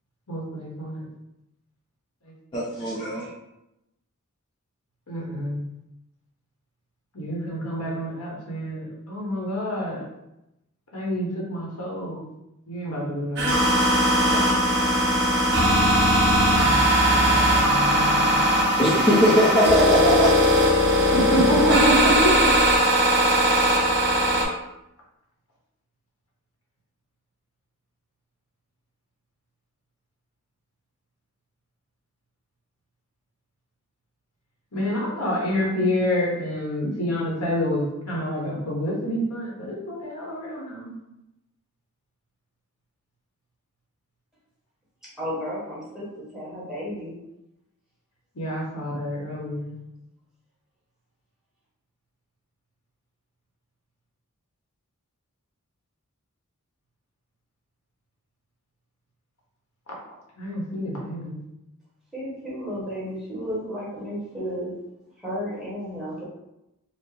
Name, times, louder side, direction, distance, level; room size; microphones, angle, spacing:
voice 1, 0.3-1.0 5.1-5.6 7.1-10.0 10.9-12.3 12.7-13.5 16.3-16.8 17.1-18.4 21.1-22.5 34.7-40.9 48.4-49.7 60.4-61.4, equal, 80° left, 1.1 m, -27 dB
voice 2, 2.5-3.3 14.3-15.2 18.8-20.3, equal, 20° left, 0.5 m, -22 dB
sound 1, 13.4-24.4, equal, 50° right, 0.9 m, -19 dB
voice 3, 45.2-47.2 62.1-64.7 65.2-66.2, equal, ahead, 1.1 m, -33 dB
4.1 x 2.0 x 3.3 m
head